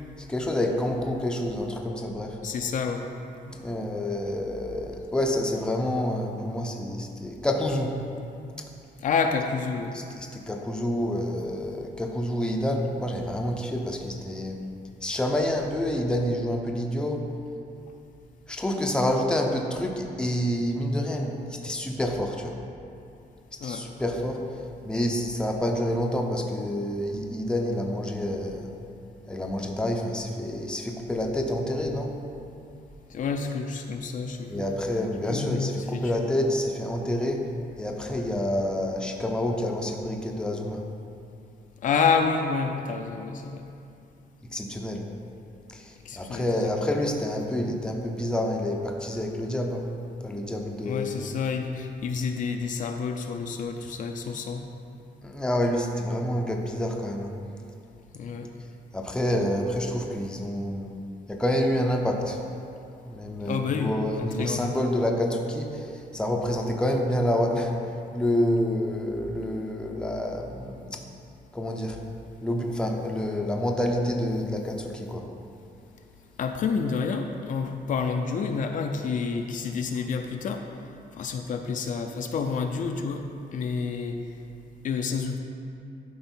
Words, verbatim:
C'est quelque chose avec Kankou, quelque chose, un truc comme ça, bref. C'est ça, ouais. Euh, ouais, ça c'est vraiment, pour moi, c'était Kakuzu. Ah, Kakuzu. C'était Kakuzu, euh, Kakuzu et Idan. Moi j'avais vraiment kiffé parce qu'ils se chamaillaient un peu et Idan il jouait un peu l'idiot. Je trouve que ça rajoutait un peu de trucs et mine de rien, c'était super fort, tu vois. C'était ouais. super fort, mais ça n'a pas duré longtemps parce que Idan il a mangé, euh, il a mangé tarif, il s'est fait, fait couper la tête et enterrer, non? Ouais, c'est quelque chose comme ça. Je sais. Et après, bien sûr, il s'est fait couper la tête, il s'est fait enterrer, et après il y a Shikamaru qui a lancé le briquet de Azuma. Ah oui, oui, t'as raison, c'est vrai. Exceptionnel. Après, après lui, c'était un peu, il était un peu bizarre, il avait pactisé avec le diable. Hein. Enfin, le diable de... Ouais, c'est ça, il, il faisait des, des symboles sur le sol, tout ça, avec son sang. Ah ouais, lui, c'était vraiment un gars bizarre quand même. Ouais. Après, après je trouve qu'ils ont... Il y a quand même eu un impact. Même oh, bah, au, oui, au symbole de l'Akatsuki, ça représentait quand même bien la... Le... le la... Comment dire enfin, le, la mentalité de, de l'Akatsuki, quoi. Après, mine de rien, en parlant de duo, il y en a un qui, qui s'est dessiné bien plus tard. Enfin, si on peut appeler ça. Enfin, c'est pas vraiment un duo, tu vois. Mais. Euh, Sasuke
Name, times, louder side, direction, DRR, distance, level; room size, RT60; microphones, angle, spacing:
voice 1, 0.2-2.4 3.5-8.0 9.9-14.6 15.0-17.3 18.5-22.6 23.6-28.7 29.3-32.2 34.5-37.5 37.8-40.9 44.5-45.0 45.7-49.9 50.2-51.3 55.2-57.4 58.9-60.9 61.3-62.4 63.0-71.0 71.5-72.0 72.4-75.3, left 1 dB, 5° left, 1 dB, 0.6 m, -28 dB
voice 2, 2.4-3.1 9.0-9.9 23.6-23.8 27.2-27.3 33.1-34.8 35.3-36.5 41.8-43.6 46.0-46.9 50.8-54.7 58.1-58.5 63.4-64.9 76.4-80.6 81.1-83.2 83.5-84.2 84.8-85.4, left 5 dB, 50° left, 4 dB, 0.5 m, -29 dB
11.5 x 4.7 x 4.4 m, 2.6 s
cardioid pair, 165°, 17 cm